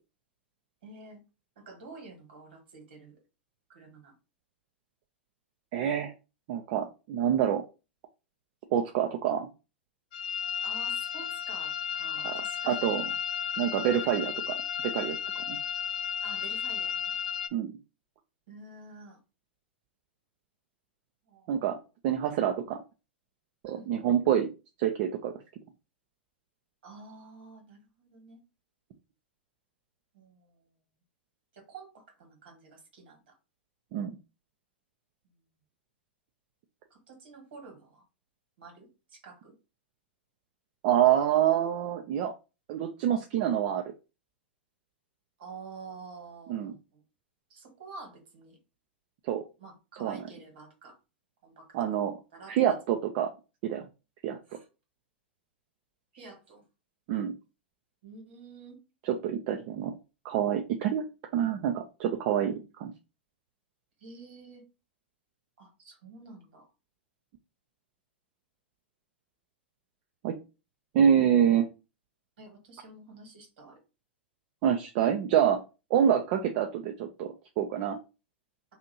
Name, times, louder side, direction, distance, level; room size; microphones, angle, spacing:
voice 1, 0.8-1.2 1.5-3.2 3.7-4.1 10.6-13.1 16.2-17.1 18.5-19.2 21.3-21.6 22.6-22.7 23.6-24.1 26.8-28.4 30.1-30.6 31.5-33.3 36.9-38.0 38.6-39.5 45.4-47.0 47.5-48.6 49.6-51.0 51.4-52.0 52.3-52.8 54.5-54.7 56.1-56.6 58.0-58.8 62.5-62.7 64.0-64.6 65.6-66.7 72.4-73.8, right 3 dB, 65° right, 1.6 m, -49 dB
voice 2, 5.7-6.1 6.5-7.6 8.7-9.5 12.2-13.0 13.6-14.6 14.9-15.2 15.5-15.6 17.5-17.7 21.5-21.8 22.0-22.8 23.6-24.5 24.8-25.3 33.9-34.1 40.8-42.3 42.7-43.8 46.5-46.7 49.2-49.4 50.0-50.2 51.7-52.2 52.5-53.3 53.6-53.9 54.2-54.4 57.1-57.3 59.0-60.0 60.2-61.0 61.3-62.9 70.2-70.3 70.9-71.7 74.6-75.6 75.9-78.0, right 9 dB, 50° right, 0.5 m, -26 dB
sound 1, 10.1-17.5, left 8 dB, 55° left, 0.4 m, -33 dB
2.8 x 2.5 x 4.1 m
hypercardioid pair, 105°, 6 cm